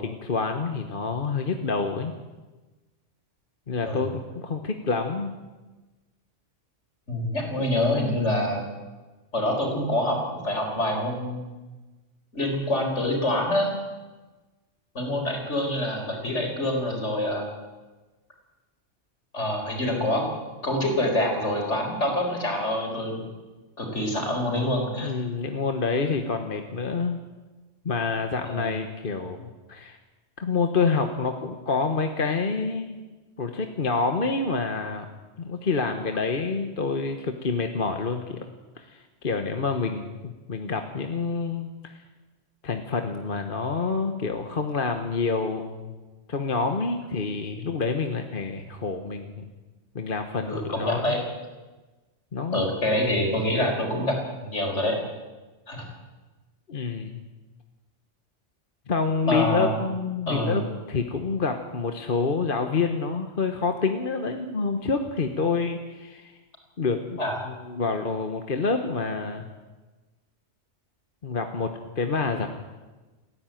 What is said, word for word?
kịch Toán thì nó hơi nhức đầu ấy, nên là tôi Ừ. cũng không thích lắm. Ừ, nhắc mới nhớ hình như là ở đó tôi cũng có học phải học vài môn liên quan tới toán á, mấy môn đại cương như là vật lý đại cương rồi rồi ờ, ờ, hình như là có cấu trúc bài giảng rồi toán cao cấp nữa, trả ơi tôi cực kỳ sợ môn đấy luôn. Ừ, những môn đấy thì còn mệt nữa. Mà dạo Ừ. này kiểu các môn tôi học nó cũng có mấy cái project nhóm ấy, mà mỗi khi làm cái đấy tôi cực kỳ mệt mỏi luôn. Kiểu kiểu nếu mà mình mình gặp những thành phần mà nó kiểu không làm nhiều trong nhóm ấy, thì lúc đấy mình lại phải khổ mình mình làm phần của Ừ, tụi công nhận nó. đấy. Nó Ở cái đấy thì tôi nghĩ là tôi cũng gặp nhiều rồi đấy. ừ. Xong đi lớp Mà đi lớp ừ, thì cũng gặp một số giáo viên nó hơi khó tính nữa đấy. Hôm trước thì tôi được à vào lò một cái lớp mà gặp một cái bà giảng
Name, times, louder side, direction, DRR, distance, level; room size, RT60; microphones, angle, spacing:
voice 1, 0.0-2.1 3.7-5.4 7.6-7.7 25.0-27.2 27.8-30.0 30.4-33.0 33.4-35.1 35.4-38.5 38.8-41.9 42.6-45.9 46.3-49.5 49.9-51.2 52.3-52.6 56.7-57.2 58.9-66.3 66.8-67.2 67.4-69.5 71.2-72.5, left 4 dB, 45° left, 5 dB, 1.4 m, -27 dB
voice 2, 7.1-8.6 9.3-11.4 12.3-13.7 14.9-17.5 19.3-20.2 20.6-23.2 23.8-25.1 28.4-28.7 50.5-51.2 52.5-54.2 54.4-55.0 55.7-55.8 59.3-59.7 60.3-60.6 67.2-67.4, left 1 dB, 70° left, 1 dB, 4.9 m, -26 dB
29.0 x 11.0 x 9.2 m, 1.2 s
omnidirectional pair, 1.2 m